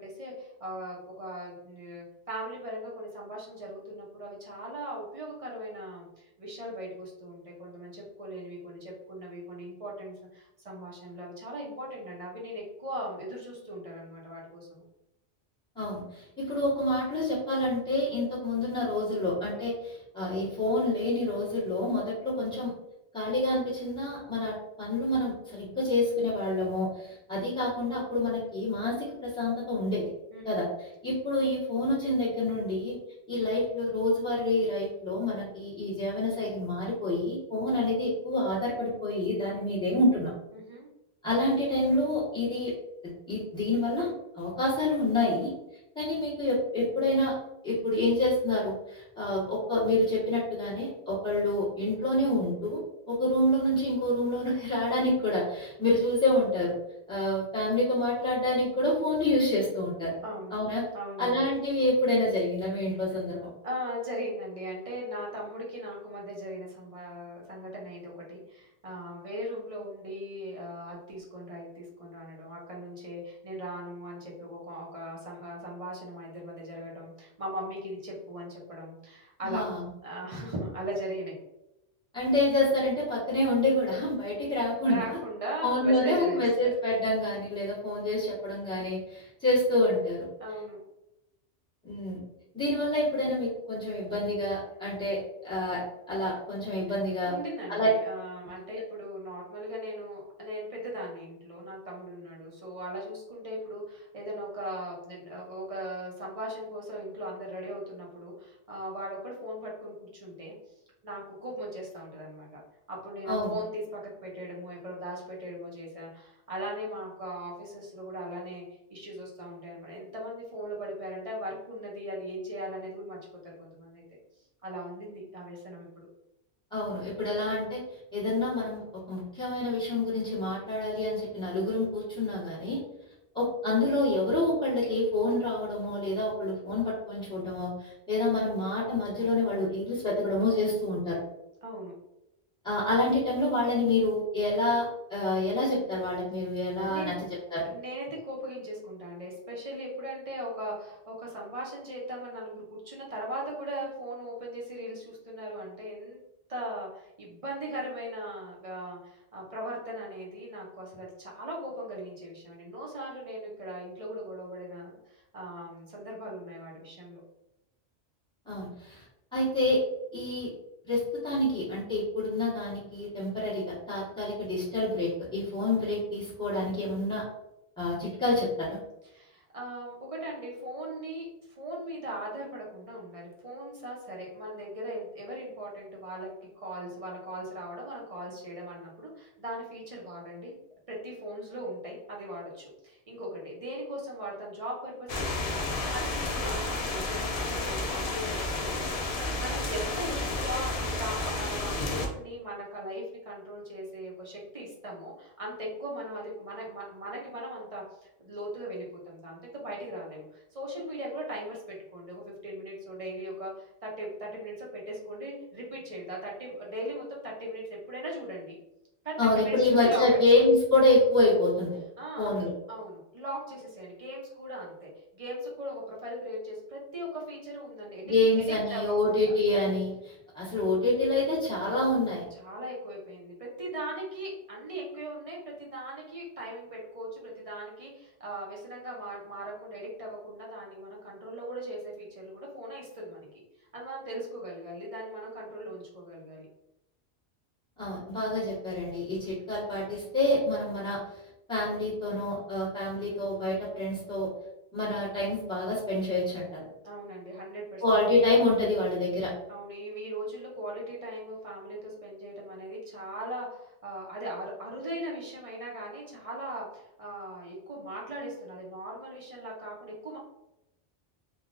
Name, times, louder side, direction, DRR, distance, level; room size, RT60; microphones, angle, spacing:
voice 1, 0.0-14.8 30.3-30.4 40.5-40.9 60.2-60.6 60.9-61.5 63.6-79.6 80.0-81.4 84.9-86.7 90.4-90.8 97.2-110.5 111.0-112.6 112.9-118.6 118.9-123.2 123.4-124.0 124.6-126.1 141.6-141.9 146.4-146.5 146.8-147.1 147.6-156.2 156.5-167.2 179.1-186.3 186.6-190.5 190.9-207.8 208.2-218.6 219.0-220.4 222.0-229.2 232.4-243.4 243.7-246.5 256.8-257.8 259.5-270.2, right 1 dB, 35° right, -3 dB, 0.7 m, -39 dB
voice 2, 15.7-22.7 23.1-30.1 30.4-33.0 33.3-40.3 41.2-42.7 43.0-45.5 45.9-47.4 47.6-52.8 53.1-56.7 57.1-60.1 60.5-60.8 61.2-63.4 79.4-79.8 82.1-85.2 85.6-90.3 91.8-92.3 92.5-97.3 97.7-97.9 113.3-113.5 126.7-127.8 128.1-132.8 133.3-141.2 142.6-147.1 147.5-147.6 168.5-169.0 169.3-169.8 170.1-170.5 170.8-177.2 177.8-178.8 219.2-221.8 222.2-222.5 228.0-232.2 247.8-251.0 251.5-254.3 254.7-256.6 257.8-259.3, left 2 dB, 5° left, -9 dB, 1.1 m, -27 dB
sound 1, 195.1-202.1, left 2 dB, 60° left, 0.4 m, -31 dB
3.2 x 2.2 x 2.5 m, 0.87 s
omnidirectional pair, 1.1 m